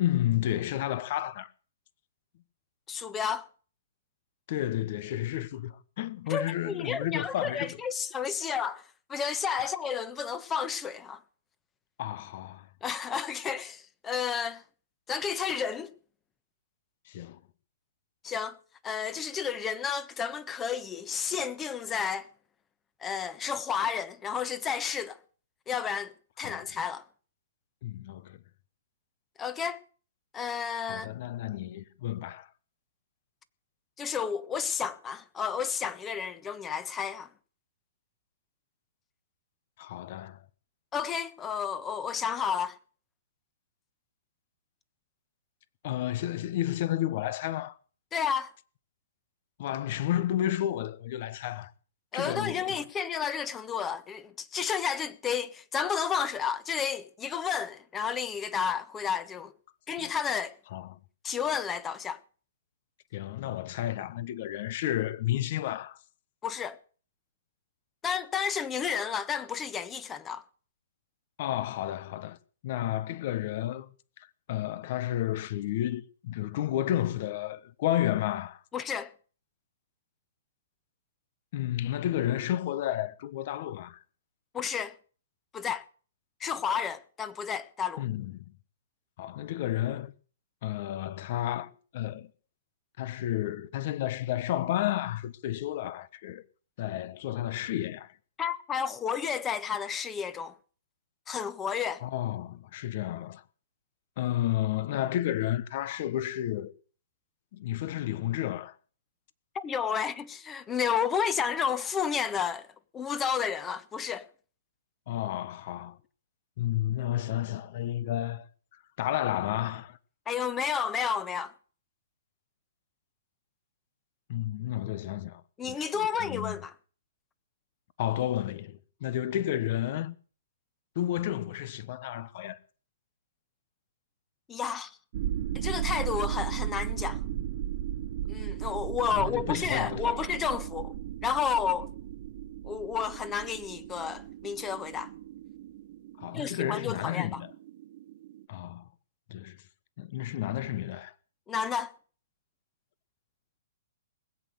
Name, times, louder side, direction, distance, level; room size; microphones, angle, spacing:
voice 1, 0.0-1.5 4.5-7.8 9.6-9.7 12.0-12.7 17.1-17.4 26.4-26.7 27.8-28.4 30.9-32.5 39.8-40.4 45.8-47.8 49.6-51.7 52.1-52.8 60.0-60.1 60.7-61.0 63.1-66.0 71.4-72.4 72.6-73.9 74.5-78.6 81.5-84.0 88.0-88.4 89.2-90.1 90.6-92.3 93.0-96.4 96.8-98.1 102.0-103.4 104.2-106.7 107.5-108.8 115.1-116.0 116.6-118.5 119.0-120.0 124.3-125.4 125.7-126.6 128.0-130.1 130.9-132.6 139.1-140.2 146.2-147.5 148.5-148.9 149.3-149.6 150.0-151.1, left 13 dB, 50° left, 1.2 m, -31 dB
voice 2, 2.9-3.5 6.3-8.8 9.1-11.2 12.8-14.6 15.1-15.9 18.2-18.6 18.8-22.3 23.0-25.2 25.7-27.0 29.4-29.8 30.3-31.1 34.0-37.3 40.9-42.8 48.1-48.5 52.1-59.5 59.9-60.5 61.2-62.2 66.4-66.8 68.0-70.4 78.7-79.1 84.5-85.0 85.5-85.8 86.4-88.0 98.4-100.5 101.3-102.0 109.5-112.7 112.9-114.3 120.3-121.5 125.6-126.7 134.5-135.0 135.5-137.2 138.3-140.9 141.2-141.9 142.6-145.1 146.3-147.4 151.5-151.9, left 7 dB, 15° left, 1.3 m, -31 dB
sound 1, 135.1-148.4, right 11 dB, 50° right, 1.1 m, -36 dB
20.5 x 8.4 x 8.1 m
hypercardioid pair, 150°, 0 cm